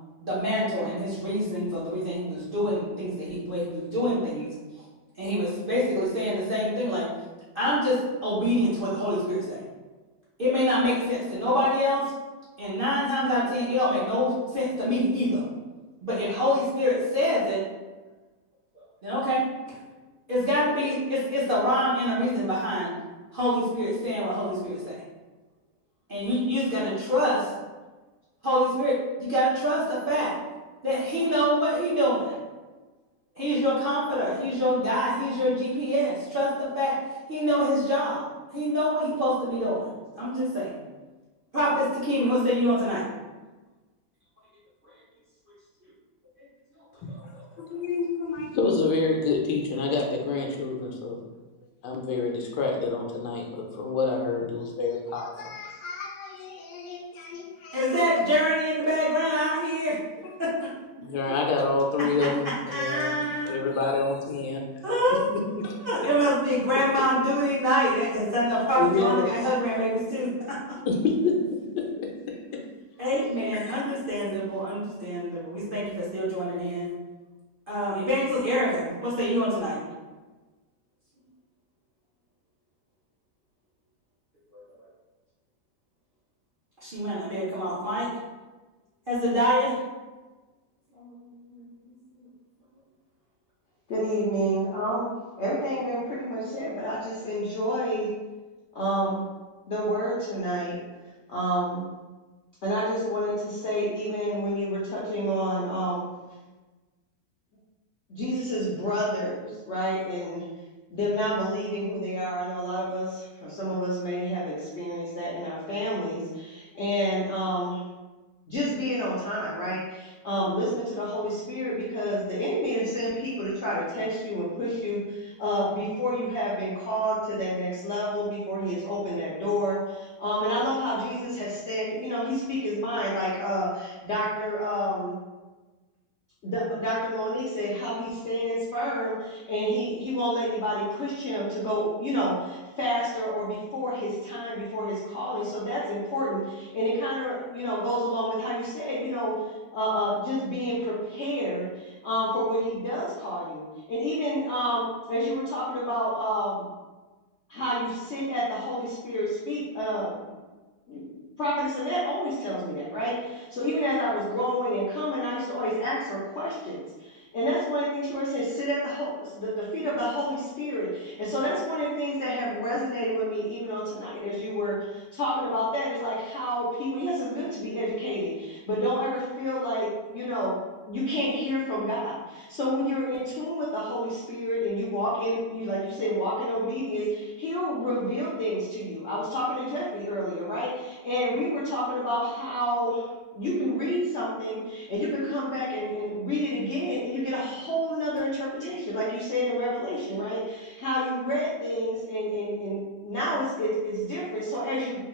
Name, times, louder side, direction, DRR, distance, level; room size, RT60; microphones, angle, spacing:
voice 1, 0.2-4.5 5.2-7.1 7.5-9.6 10.4-12.1 12.6-15.4 16.0-17.6 18.7-19.5 20.3-22.9 23.3-25.0 26.1-27.5 28.4-30.4 30.8-32.3 33.3-36.9 37.3-38.3 38.5-39.9 40.2-40.7 41.5-43.0 46.4-46.5 46.8-47.6 57.7-60.0 60.4-60.7 62.0-62.1 62.7-63.7 64.8-65.4 65.8-70.6 73.0-76.9 77.7-79.8 84.5-84.9 86.8-88.1 89.1-89.8 90.9-92.3, equal, 45° right, -10 dB, 0.8 m, -26 dB
voice 2, 47.6-51.2 51.8-58.0 60.2-60.3 61.0-64.6 65.3-65.8 68.7-69.3 70.9-71.4 71.7-72.4 73.5-73.8 74.2-74.4, left 4 dB, 80° left, 1 dB, 1.2 m, -28 dB
voice 3, 93.9-98.1 98.7-99.3 99.7-100.8 101.3-101.9 102.6-106.1 108.1-110.4 110.9-117.8 118.5-135.2 136.4-149.3 149.7-153.6 153.9-156.7 157.5-160.2 160.9-180.6 180.9-193.1 193.3-205.0, equal, 60° left, -7 dB, 0.7 m, -29 dB
3.5 x 2.3 x 3.0 m, 1.2 s
omnidirectional pair, 1.9 m